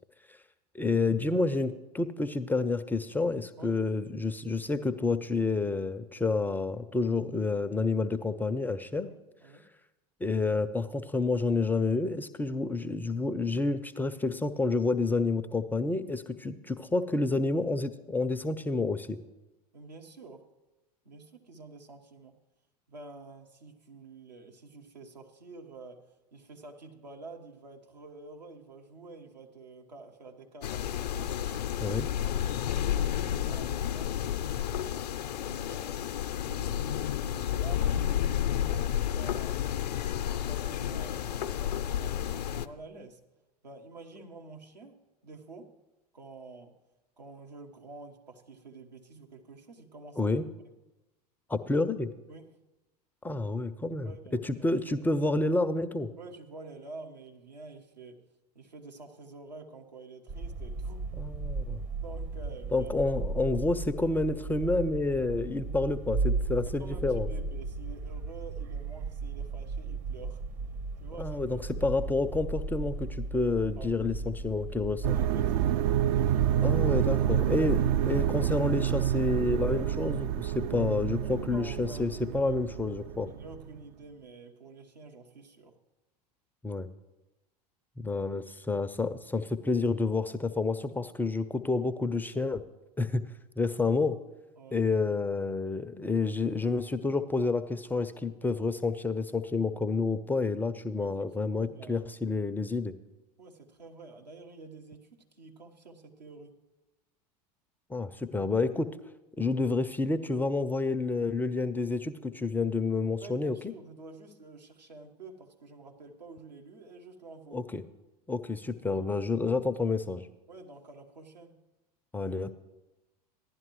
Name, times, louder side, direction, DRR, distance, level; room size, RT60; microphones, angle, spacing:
voice 1, 0.7-9.1 10.2-19.2 31.8-32.1 50.2-50.4 51.5-52.1 53.2-56.1 61.1-61.8 62.7-67.3 71.2-75.1 76.6-83.3 86.6-86.9 88.0-92.6 93.0-94.2 94.7-103.0 107.9-108.9 109.4-113.7 117.5-117.8 118.3-120.3 122.1-122.5, left 3 dB, 10° left, 11 dB, 0.4 m, -29 dB
voice 2, 3.6-3.9 9.0-9.7 19.7-20.5 21.0-22.3 22.9-26.0 26.3-31.3 31.8-36.0 36.4-39.6 40.1-43.2 43.6-45.7 46.1-46.7 47.2-50.3 52.3-52.5 54.0-54.7 56.2-58.2 58.5-61.1 62.0-62.9 66.8-70.4 71.0-71.9 73.8-73.9 75.0-76.7 81.3-82.5 83.3-85.8 94.6-94.9 101.0-102.1 103.4-106.6 113.2-117.6 118.9-119.1 120.5-121.6, right 3 dB, 80° right, 3 dB, 1.1 m, -49 dB
sound 1, 30.6-42.7, left 10 dB, 70° left, 0.5 m, -31 dB
sound 2, 60.3-76.9, right 3 dB, 35° right, 0.7 m, -36 dB
sound 3, 75.0-83.6, right 10 dB, 55° right, 0.4 m, -28 dB
15.5 x 11.0 x 3.0 m, 1.0 s
figure-of-eight pair, 80°, 21 cm